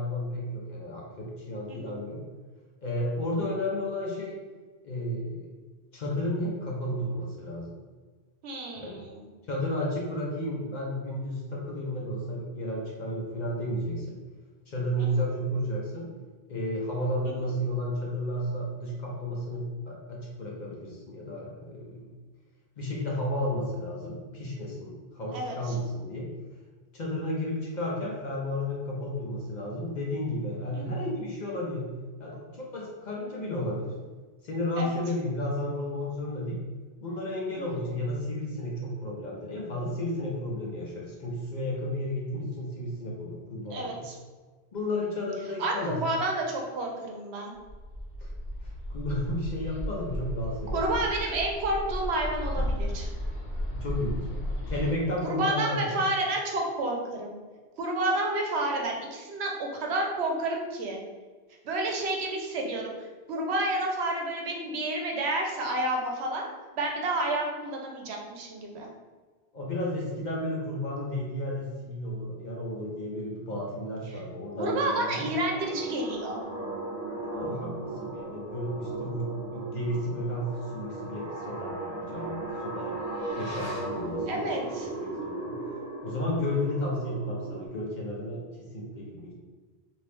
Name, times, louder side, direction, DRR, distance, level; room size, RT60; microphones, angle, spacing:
voice 1, 0.0-2.2 2.8-4.4 4.8-5.5 5.9-7.7 8.8-9.0 9.5-14.2 14.7-16.1 16.5-22.1 22.8-26.3 26.9-34.0 34.4-36.6 37.0-44.0 44.7-46.0 48.2-48.3 48.6-50.8 53.7-56.0 69.5-75.4 77.1-82.9 83.4-85.6 86.0-89.3, left 1 dB, 50° left, -3 dB, 0.7 m, -33 dB
voice 2, 8.4-9.3 15.0-15.3 25.3-25.7 30.7-31.0 34.8-35.0 37.5-37.7 43.7-44.1 45.6-47.5 50.7-53.1 55.2-57.4 57.8-61.0 61.6-66.5 66.8-68.9 74.1-74.2 74.6-76.4 84.3-84.9, right 1 dB, 75° right, 0 dB, 0.9 m, -30 dB
Bird, 47.6-54.9, equal, 65° left, 1.1 m, -34 dB
sound 1, 74.6-87.7, right 2 dB, 30° right, 1.1 m, -37 dB
3.0 x 2.6 x 3.3 m, 1.3 s
omnidirectional pair, 1.1 m